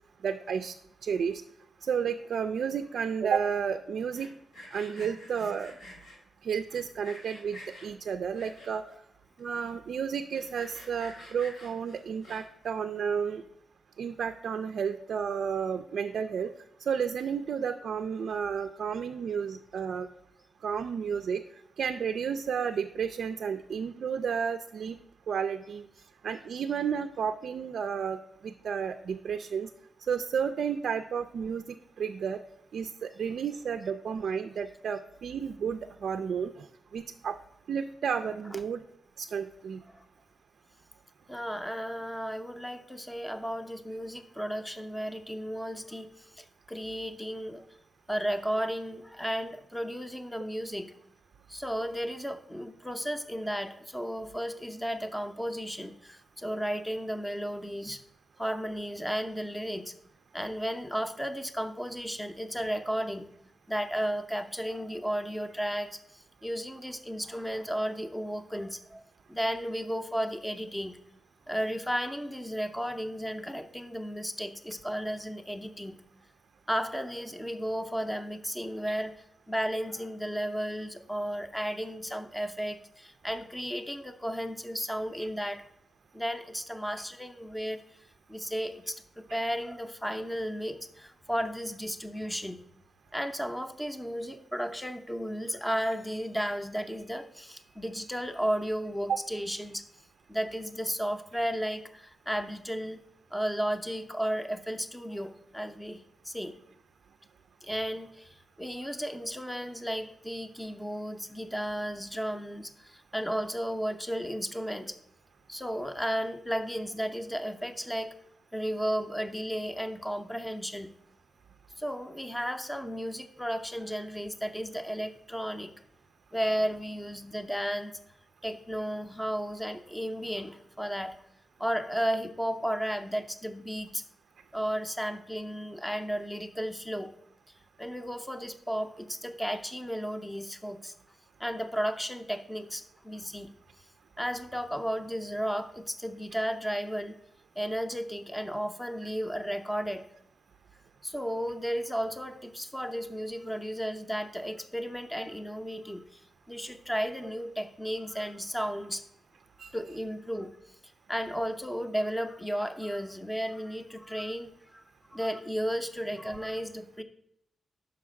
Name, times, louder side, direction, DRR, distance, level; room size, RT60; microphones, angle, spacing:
voice 1, 0.2-0.7 1.0-1.4 1.8-4.3 4.7-5.7 6.4-8.8 9.4-13.4 14.0-16.5 16.9-20.1 20.6-21.4 21.8-25.0 25.3-25.8 26.2-28.2 28.4-29.7 30.1-32.4 32.7-36.7 36.9-37.4 37.7-38.8 39.2-39.8 99.1-99.2 159.6-159.7, right 7 dB, 70° right, 7 dB, 0.3 m, -32 dB
Sawing, 4.0-6.2 6.7-7.9 8.3-8.9 9.4-9.5 9.7-9.8 10.2-12.7, left 1 dB, 90° left, 2.8 m, -48 dB
voice 2, 41.3-47.7 48.1-50.9 51.5-58.0 58.4-59.9 60.3-63.3 63.7-69.0 69.3-71.0 71.5-76.0 76.7-85.6 86.1-92.6 93.1-99.9 100.3-103.0 103.3-106.0 106.2-106.6 107.6-115.0 115.5-118.1 118.5-120.9 121.8-125.7 126.3-127.9 128.4-131.2 131.6-134.0 134.5-137.1 137.8-140.9 141.4-143.9 144.2-147.2 147.6-150.1 151.0-156.2 156.5-159.0 159.6-160.6 161.1-164.8 165.1-167.0, equal, 5° left, 8 dB, 0.5 m, -34 dB
5.8 x 4.7 x 6.2 m, 0.76 s
wide cardioid pair, 120°, 0 cm